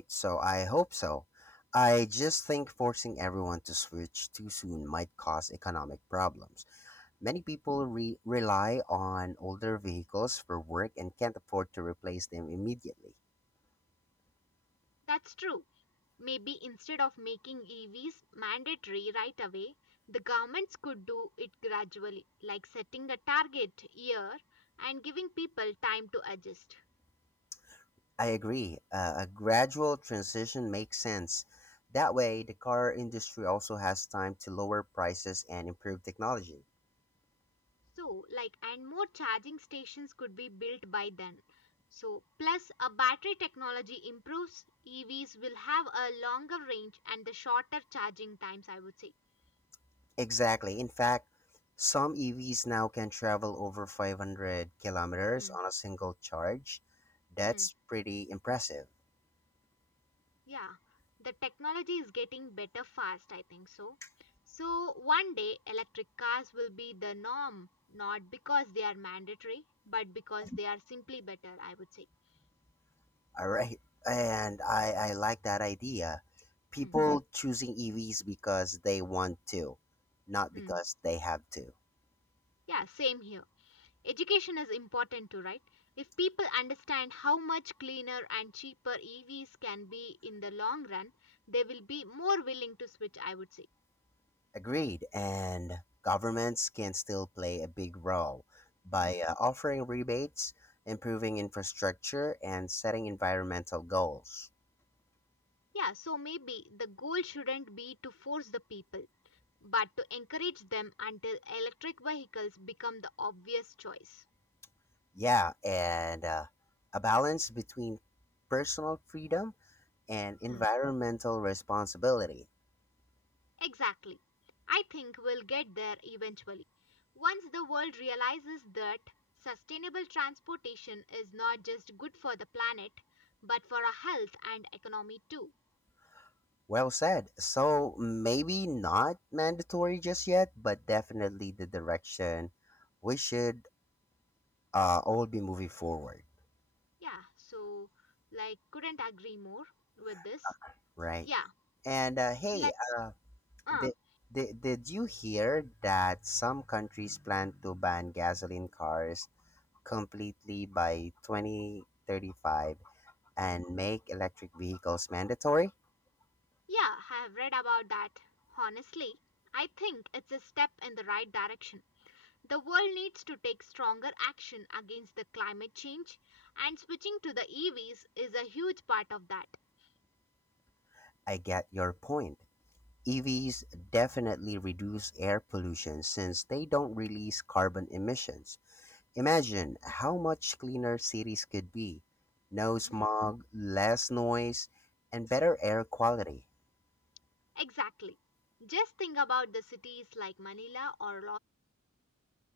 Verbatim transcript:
So I hope so. I just think forcing everyone to switch too soon might cause economic problems. Many people re- rely on older vehicles for work and can't afford to replace them immediately. That's true. Maybe instead of making E Vs mandatory right away, the governments could do it gradually, like setting a target year and giving people time to adjust. I agree. Uh, a gradual transition makes sense. That way, the car industry also has time to lower prices and improve technology. So, like, and more charging stations could be built by then. So, plus a battery technology improves, E Vs will have a longer range and the shorter charging times, I would say. Exactly. In fact, some E Vs now can travel over five hundred kilometers Hmm. on a single charge. Hmm. That's pretty impressive. Yeah, the technology is getting better fast, I think so. So, one day electric cars will be the norm, not because they are mandatory, but because they are simply better, I would say. All right. And I, I like that idea. Hmm. People choosing E Vs because they want to, not Hmm. because they have to. Yeah, same here. Education is important too, right? If people understand how much cleaner and cheaper E Vs can be in the long run, they will be more willing to switch, I would say. Agreed. And governments can still play a big role by uh, offering rebates, improving infrastructure, and setting environmental goals. Yeah, so maybe the goal shouldn't be to force the people, but to encourage them until electric vehicles become the obvious choice. Yeah, and uh, a balance between personal freedom and Hmm, environmental responsibility. exactly. I think we'll get there eventually. Once the world realizes that sustainable transportation is not just good for the planet, but for our health and economy too. Well said. So maybe not mandatory just yet, but definitely the direction we should uh, all be moving forward, Yeah, so like couldn't agree more with this. right? Yeah, And uh, hey, let's uh, uh did, did, did you hear that some countries plan to ban gasoline cars completely by twenty thirty-five and make electric vehicles mandatory? yeah, I have read about that. Honestly, I think it's a step in the right direction. The world needs to take stronger action against the climate change, and switching to the E Vs is a huge part of that. I get your point. E Vs definitely reduce air pollution since they don't release carbon emissions. Imagine how much cleaner cities could be. No Hmm. smog, less noise, and better air quality. Exactly. Just think about the cities like Manila or Los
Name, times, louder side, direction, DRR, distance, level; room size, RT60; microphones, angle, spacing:
voice 1, 0.0-6.5 6.7-13.1 28.2-31.4 31.9-36.6 50.2-51.2 51.8-56.8 57.4-58.9 73.3-73.8 74.0-76.2 76.7-79.7 80.3-81.7 94.5-98.4 98.8-100.5 100.9-104.5 115.1-116.5 116.9-118.0 118.5-119.5 120.1-122.4 136.7-142.5 143.0-143.6 144.7-146.2 150.1-150.7 151.0-151.3 151.8-153.1 153.8-153.9 154.3-159.3 159.8-162.8 163.4-165.7 181.0-182.3 183.0-188.5 188.8-192.0 192.5-194.7 195.1-196.4, left 1 dB, 15° left, 1.6 m, -33 dB
voice 2, 15.1-15.6 16.2-19.7 20.1-24.4 24.8-26.8 38.0-41.4 41.9-49.1 55.3-55.6 57.4-57.7 60.5-60.8 61.2-64.0 64.5-72.1 76.8-77.0 80.5-80.8 82.7-83.4 83.7-85.6 86.0-91.1 91.5-93.7 98.9-99.2 105.7-109.1 109.6-114.2 120.4-120.7 123.6-124.2 124.7-126.6 127.2-129.0 129.4-132.9 133.4-135.5 147.0-147.9 148.3-149.7 150.0-150.4 151.2-151.5 152.5-152.7 153.7-153.9 163.4-163.6 166.7-168.2 168.5-169.2 169.5-171.8 172.1-179.5 192.8-193.1 197.6-198.2 198.6-201.4, left 4 dB, 70° left, 5.6 m, -36 dB
open air
head